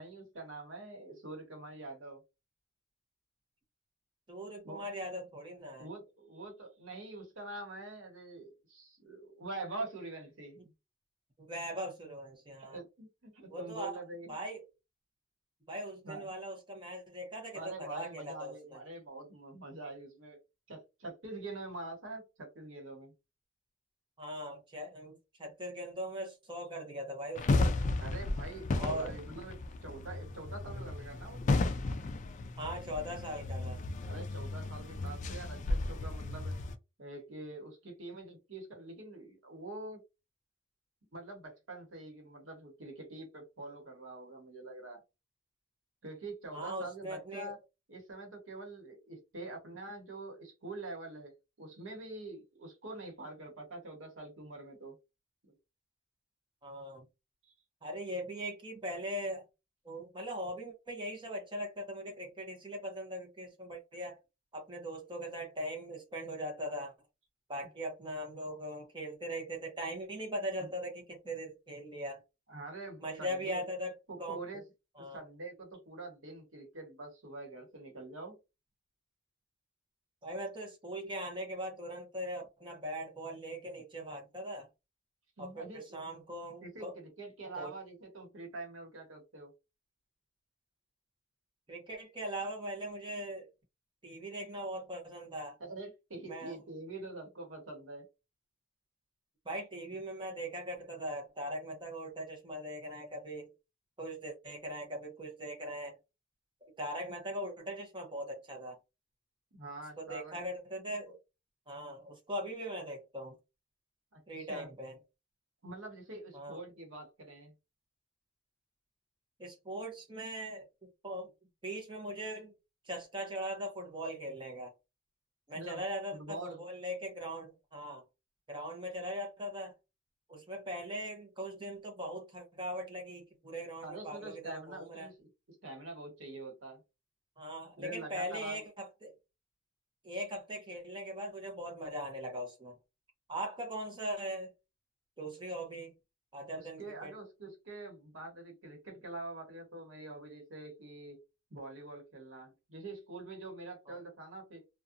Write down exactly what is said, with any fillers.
नहीं, उसका नाम है सूर्य कुमार यादव। सूर्य कुमार यादव थोड़ी ना है। वो वो तो नहीं, उसका नाम है अरे वैभव सूर्यवंशी। वैभव सूर्यवंशी, हाँ। वो तो भाई भाई उस दिन वाला उसका मैच देखा था, कितना तगड़ा खेला था उसने। अरे बहुत मजा आई उसमें। छत्तीस गेंदों में मारा था, छत्तीस गेंदों में। हाँ, छत्तीस गेंदों में सौ कर दिया था भाई। अरे भाई, और चौदह चौदह साल का लगा था। हाँ, चौदह साल का था। अरे चौदह साल के साथ से यार अच्छा चौदह, मतलब कि उसकी टीम है जितनी उसका, लेकिन वो मतलब बचपन से ही मतलब क्रिकेट ही पे फॉलो कर रहा होगा मुझे लग रहा है, क्योंकि चौदह साल का बच्चा इस समय तो केवल स्टे अपना जो स्कूल लेवल है उसमें भी उसको नहीं पार कर पाता चौदह साल की उम्र में तो। हाँ, अरे ये भी है कि पहले मतलब हॉबी में यही सब अच्छा लगता था मुझे। क्रिकेट इसीलिए पसंद था क्योंकि इसमें बढ़िया अपने दोस्तों के साथ टाइम स्पेंड हो जाता था। बाकी अपना हम लोग खेलते रहते थे, टाइम भी नहीं पता चलता था कि कितने देर खेल लिया। अरे मजा भी आता था पूरे संडे को तो पूरा दिन क्रिकेट, बस सुबह घर से निकल जाओ। भाई मैं तो स्कूल के आने के बाद तुरंत अपना बैट बॉल लेके नीचे भागता था, और फिर शाम को क्रिकेट के अलावा जैसे तुम फ्री टाइम में और क्या करते हो? क्रिकेट के अलावा पहले मुझे टीवी देखना बहुत पसंद था। अरे टीवी, मैं टीवी तो सबको पसंद है भाई। टीवी में मैं देखा करता था तारक मेहता का उल्टा चश्मा देख रहे हैं, कभी कुछ देख रहे हैं, कभी कुछ देख रहे हैं। तारक मेहता का उल्टा चश्मा बहुत अच्छा था। हाँ, उसको देखा करते थे। हाँ, उसको अभी भी मैं देखता हूँ फ्री टाइम पे। मतलब जैसे स्पोर्ट की बात करें, स्पोर्ट्स में बीच में मुझे चस्का चढ़ा था फुटबॉल खेलने का। मैं चला जाता था फुटबॉल लेके ग्राउंड, हाँ ग्राउंड में चला जाता था। उसमें पहले कुछ दिन तो बहुत थकावट लगी कि पूरे ग्राउंड में पागलों की तरह घूम रहे हैं। स्टैमिना बहुत चाहिए होता है। हाँ, लेकिन पहले एक हफ्ते एक हफ्ते खेलने के बाद मुझे बहुत मजा आने लगा उसमें। आपका कौन सा है दूसरी हॉबी? उसके अगर उसके उसके बाद क्रिकेट के अलावा बात करें तो मेरी हॉबी जैसे कि वॉलीबॉल खेलना। जैसे स्कूल में जो मेरा चलता था ना, फिर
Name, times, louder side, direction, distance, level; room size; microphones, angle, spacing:
voice 1, 0.0-2.2 4.6-4.9 5.8-10.6 12.6-14.4 16.0-16.3 17.5-20.4 20.7-23.1 28.0-31.6 34.0-36.5 37.0-40.0 41.1-45.0 46.0-47.6 47.9-51.3 51.6-55.0 55.4-55.6 57.4-57.5 70.6-70.7 72.5-73.7 74.1-74.6 75.1-78.4 85.4-86.1 86.6-89.5 95.6-98.1 109.5-110.4 114.1-114.7 115.6-117.5 125.5-125.8 126.1-126.6 133.8-136.8 137.8-138.7 146.5-151.2 151.5-154.6, right 2 dB, 80° right, 1.1 m, -45 dB
voice 2, 4.3-5.9 11.4-12.8 13.5-14.0 14.3-14.6 15.7-18.8 24.2-27.7 28.7-29.2 32.6-33.8 46.5-47.5 56.6-57.0 57.8-59.4 59.8-64.2 64.5-66.9 67.5-72.2 73.0-74.4 75.0-75.2 80.2-84.7 85.4-86.9 87.5-87.7 91.7-93.5 94.0-95.6 96.3-96.5 99.4-103.5 104.0-106.0 106.8-108.8 110.0-111.2 111.7-113.4 114.3-115.0 116.3-116.6 119.4-121.3 121.6-122.5 122.8-124.7 125.5-128.0 128.5-129.7 130.3-135.1 137.4-139.1 140.0-142.7 143.3-144.5 145.2-145.9 146.3-147.1 153.9-154.0, equal, 25° right, 0.7 m, -40 dB
sound 1, 27.3-36.7, left 2 dB, 40° left, 0.3 m, -34 dB
2.6 x 2.3 x 2.5 m
head